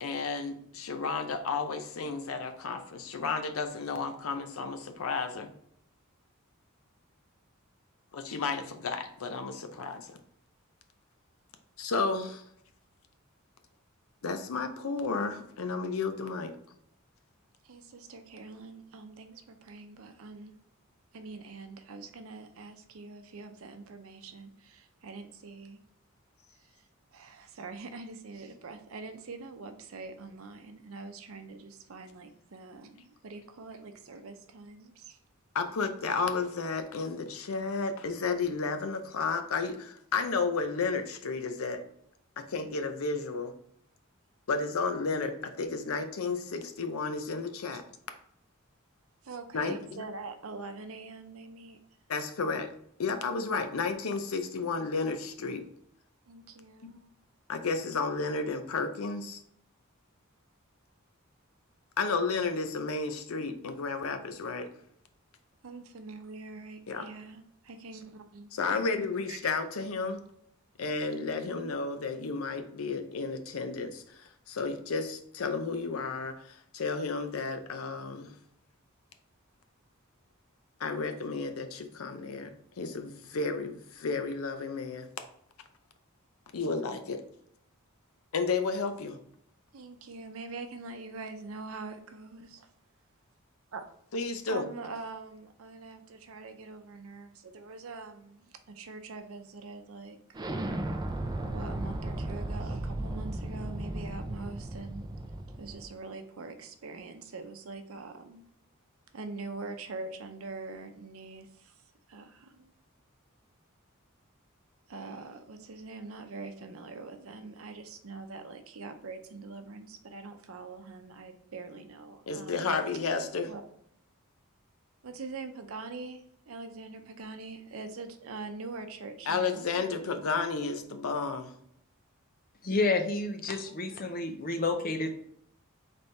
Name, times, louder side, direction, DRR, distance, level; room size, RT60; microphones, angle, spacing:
voice 1, 0.0-5.5 8.1-10.2 11.8-12.4 14.2-16.5 35.5-41.8 42.4-43.5 44.5-47.8 49.5-50.0 52.1-52.7 53.0-55.6 56.8-56.9 57.5-59.4 62.0-64.7 66.9-67.0 68.5-70.2 70.8-78.4 80.8-85.1 86.5-87.2 88.3-89.2 94.1-94.6 122.3-123.5 129.3-131.5, left 4 dB, 85° left, 8 dB, 0.6 m, -32 dB
voice 2, 17.6-20.5 21.1-25.8 26.5-35.2 47.7-47.8 49.2-51.8 53.9-54.0 56.3-57.1 65.6-68.5 69.3-69.5 89.7-92.7 93.7-93.9 94.5-100.4 101.5-105.1 105.6-108.4 109.1-112.7 114.9-122.8 123.5-123.6 125.0-130.3 133.6-133.7, right 3 dB, 80° right, 7 dB, 0.6 m, -44 dB
Explosion, 100.3-105.9, right 1 dB, 20° right, 0.4 m, -35 dB
voice 3, 132.6-135.1, left 3 dB, 45° left, 6 dB, 0.6 m, -29 dB
4.2 x 3.4 x 3.3 m, 0.68 s
head